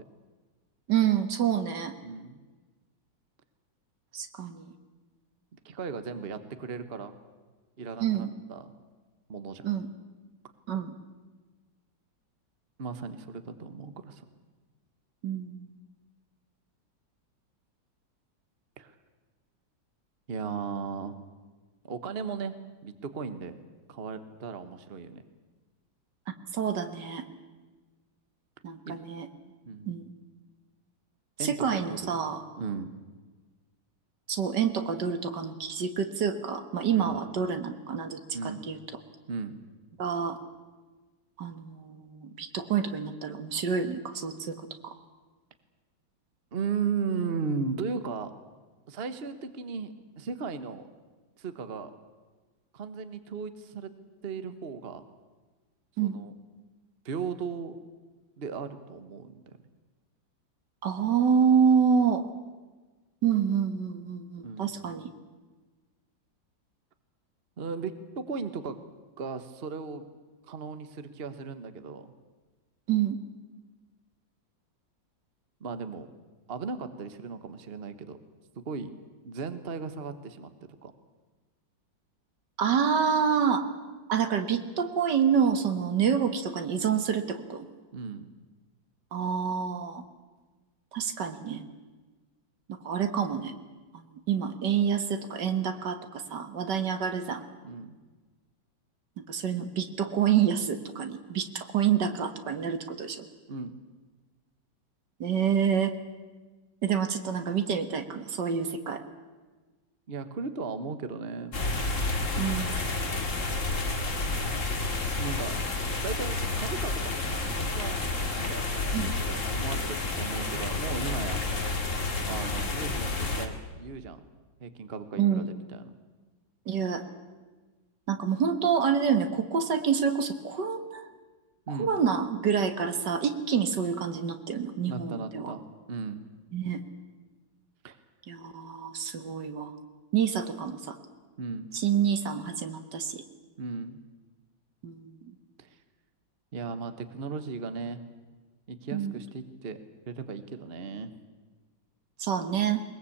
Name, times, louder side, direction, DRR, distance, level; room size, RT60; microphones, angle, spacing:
voice 1, 0.9-1.9 4.1-4.7 8.0-8.3 9.6-9.9 10.7-11.0 15.2-15.7 26.5-27.2 28.6-29.3 29.9-30.1 31.4-32.4 34.3-38.8 40.0-40.4 41.4-44.6 44.8-45.0 56.0-56.2 60.8-62.2 63.2-65.1 72.9-73.2 82.6-83.7 84.1-87.7 89.1-90.0 90.9-91.6 92.7-93.5 93.9-97.4 99.3-103.3 105.2-105.9 106.8-109.0 112.4-112.9 118.9-119.1 125.2-125.5 126.7-127.0 128.1-131.1 131.7-135.5 136.5-136.8 138.3-139.7 140.1-141.0 141.7-143.2 144.8-145.3 148.9-149.2 152.2-152.8, right 7 dB, 65° right, 9 dB, 2.0 m, -27 dB
voice 2, 2.0-2.4 5.5-7.1 7.8-8.7 9.3-9.7 12.8-14.2 18.8-18.9 20.3-21.1 21.9-22.5 22.8-23.6 23.9-25.2 28.8-29.0 29.6-29.9 31.4-32.1 32.6-32.9 36.9-37.2 38.3-38.6 39.3-39.6 46.5-48.3 48.9-50.9 51.4-51.9 52.7-53.9 54.2-55.0 56.0-56.3 57.0-57.8 58.4-59.4 64.4-64.7 67.6-68.8 69.2-70.0 70.5-72.1 75.6-76.1 76.5-78.2 78.6-78.9 79.2-80.5 80.8-80.9 87.9-88.3 97.6-98.0 103.5-103.8 110.1-111.6 114.5-114.6 115.1-115.5 116.0-118.0 118.3-121.4 122.3-124.2 124.6-125.9 131.7-131.9 134.8-135.6 135.9-136.2 137.8-138.0 141.4-141.7 143.6-144.0 145.6-145.7 146.5-148.0 148.7-149.8 150.1-151.1, right 5 dB, 35° right, 10 dB, 1.3 m, -36 dB
sound 1, 111.5-123.5, left 2 dB, 40° left, 2.4 m, -30 dB
21.5 x 21.0 x 8.6 m, 1.3 s
omnidirectional pair, 2.1 m